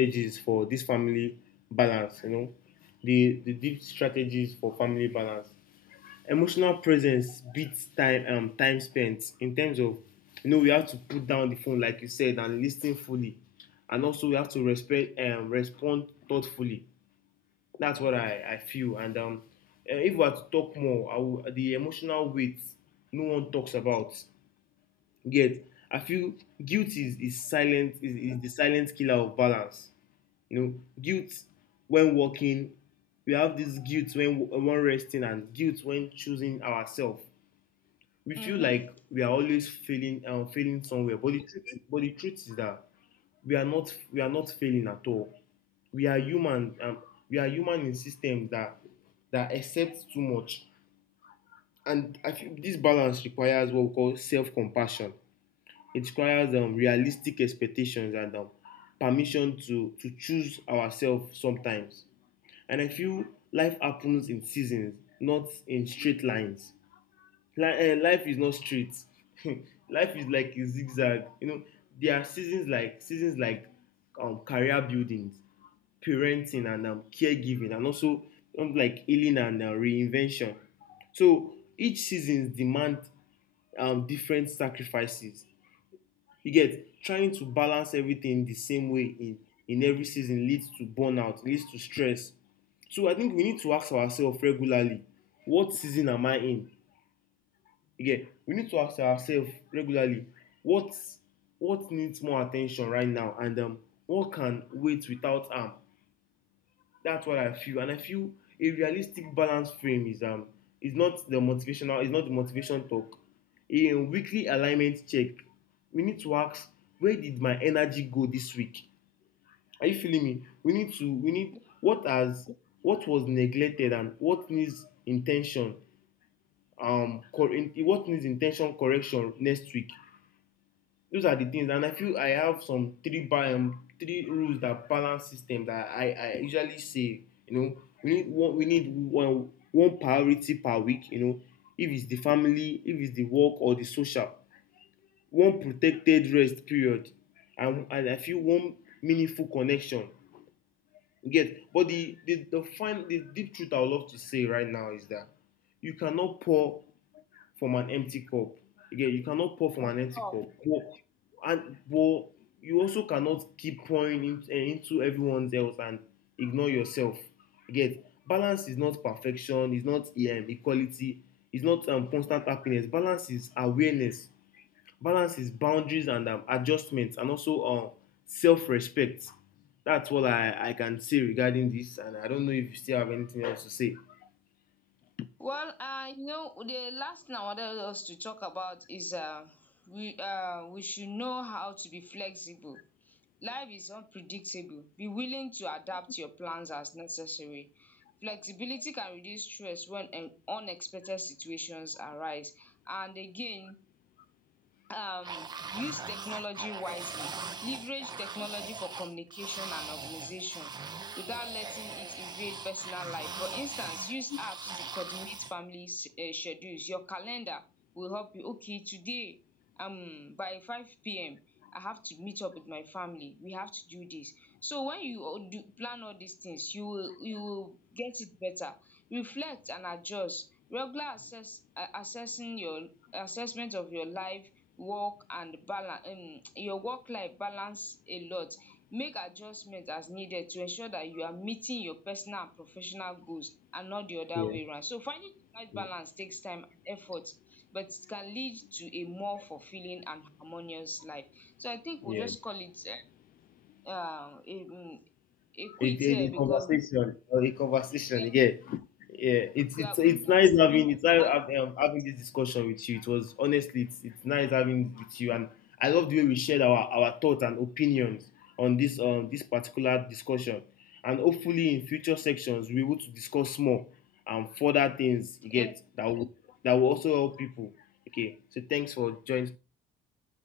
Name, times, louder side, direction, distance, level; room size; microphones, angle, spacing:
voice 1, 0.0-1.3 1.7-2.5 3.0-5.5 5.9-10.0 10.3-13.3 13.9-16.8 17.8-19.4 19.9-22.5 23.1-24.3 25.2-25.6 25.9-29.9 30.5-31.4 31.9-32.7 33.3-37.2 38.3-42.8 43.4-45.3 45.9-48.8 49.3-50.6 51.2-51.3 51.9-55.1 55.9-62.0 62.5-66.7 67.6-69.0 69.4-71.6 72.0-73.7 74.1-75.4 76.0-78.2 78.5-80.6 80.9-83.1 83.7-85.3 86.4-89.4 89.7-92.3 92.9-95.0 95.5-96.7 98.0-100.2 100.6-101.1 101.6-103.8 104.1-105.8 107.0-108.3 108.6-110.5 110.8-113.1 113.7-115.3 115.9-116.7 117.0-118.8 119.8-121.5 121.8-122.5 122.8-125.8 126.8-130.1 131.1-137.2 137.5-141.4 141.8-144.4 145.3-147.0 147.6-150.4 151.2-155.3 155.8-156.8 157.4-158.5 158.8-161.0 161.4-162.3 162.6-166.0 166.4-167.2 167.7-168.0 168.3-171.2 171.5-174.3 175.0-177.9 178.3-179.4 179.9-184.0 185.2-185.3 244.4-244.6 245.7-245.9 252.1-252.3 255.8-265.5 265.8-268.3 268.6-270.6 270.9-273.9 274.3-275.7 276.0-276.3 276.6-277.7 278.1-279.6, left 11 dB, 55° left, 0.5 m, -29 dB
voice 2, 38.4-38.7 121.5-121.6 159.8-160.4 185.4-192.8 193.1-203.8 204.9-207.3 207.6-210.7 211.1-217.6 217.9-219.3 219.8-221.4 221.7-230.4 230.7-234.5 234.8-253.0 253.8-255.0 255.5-256.7 258.1-258.3 259.7-260.2 261.2-261.3 275.5-275.7, left 2 dB, 10° left, 1.0 m, -40 dB
sound 1, 205.2-215.5, right 5 dB, 25° right, 0.7 m, -41 dB
8.6 x 6.1 x 3.5 m
cardioid pair, 110°, 17 cm